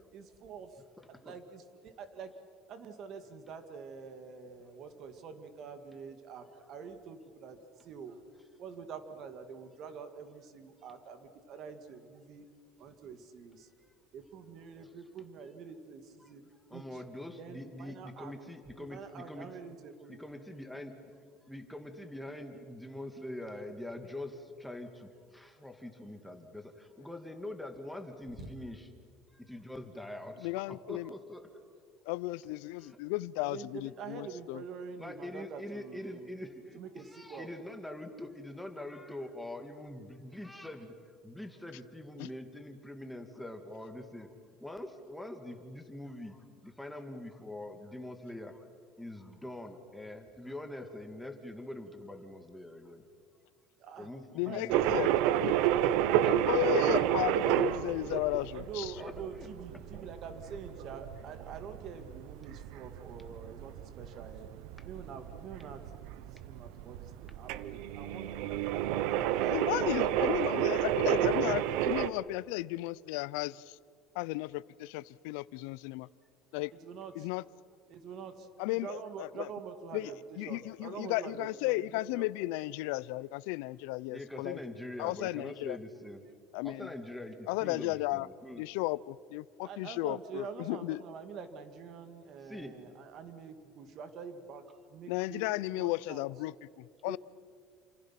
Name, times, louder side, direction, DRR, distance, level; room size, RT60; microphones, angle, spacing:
voice 1, 0.1-0.8 1.2-2.3 2.7-8.2 8.6-12.5 12.8-13.7 14.1-17.0 17.4-18.3 18.8-20.2 28.4-28.5 33.4-36.3 36.7-37.5 53.8-54.1 54.4-54.9 58.5-70.2 76.6-77.5 77.9-82.3 89.6-96.3 97.0-97.2, right 6 dB, 45° right, 8 dB, 2.3 m, -46 dB
voice 2, 16.7-19.5 20.1-28.9 29.3-31.6 32.8-33.0 35.0-44.3 44.6-48.7 49.0-53.0 54.0-54.9 56.2-56.3 58.1-58.4 59.0-59.5 84.1-86.3 86.6-88.6 89.6-89.7 92.5-92.7, left 1 dB, 5° left, 5 dB, 1.9 m, -44 dB
voice 3, 30.4-31.1 32.1-34.6 42.2-42.3 54.3-55.1 55.4-55.6 56.2-58.8 69.5-73.8 74.1-76.1 76.5-76.7 77.2-77.4 78.6-79.3 79.9-80.1 80.4-84.6 85.0-85.8 86.5-86.9 87.5-88.3 88.6-91.0 95.1-97.2, left 19 dB, 80° left, 21 dB, 0.6 m, -34 dB
sound 1, 54.7-72.1, right 12 dB, 70° right, 0.9 m, -30 dB
29.0 x 27.0 x 6.0 m, 2.1 s
cardioid pair, 150°, 0 cm